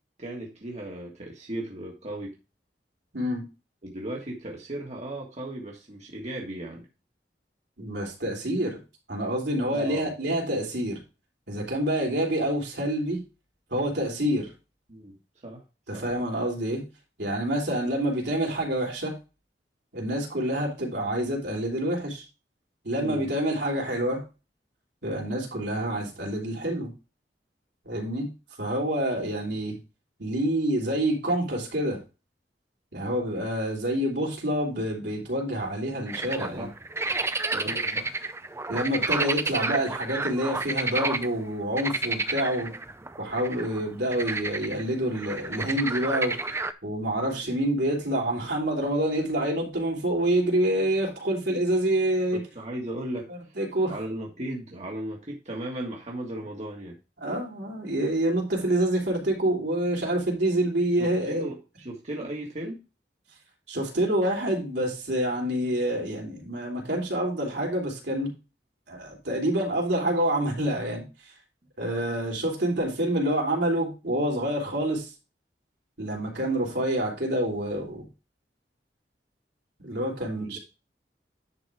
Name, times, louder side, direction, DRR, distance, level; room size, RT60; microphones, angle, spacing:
voice 1, 0.2-2.4 3.8-6.9 9.7-10.2 14.9-15.6 15.9-16.1 23.0-23.3 36.6-36.7 37.5-38.1 47.3-47.4 52.3-53.6 53.9-57.0 61.0-62.9 80.3-80.6, right 1 dB, 40° right, -1 dB, 1.7 m, -36 dB
voice 2, 7.8-8.8 9.1-11.0 11.5-13.2 13.7-14.5 15.9-16.8 17.2-19.1 19.9-22.2 22.8-24.2 25.0-26.9 27.8-28.3 28.6-29.7 30.2-32.0 32.9-36.7 37.9-38.0 38.7-42.7 43.2-46.3 46.8-52.4 53.3-53.9 57.2-61.4 63.7-68.3 68.9-71.0 71.8-75.1 76.0-78.1 79.8-80.6, right 1 dB, 75° right, -1 dB, 3.5 m, -27 dB
sound 1, 36.1-41.3 41.8-46.7, right 3 dB, 15° right, 0.5 m, -30 dB
10.5 x 4.2 x 4.7 m, 0.30 s
head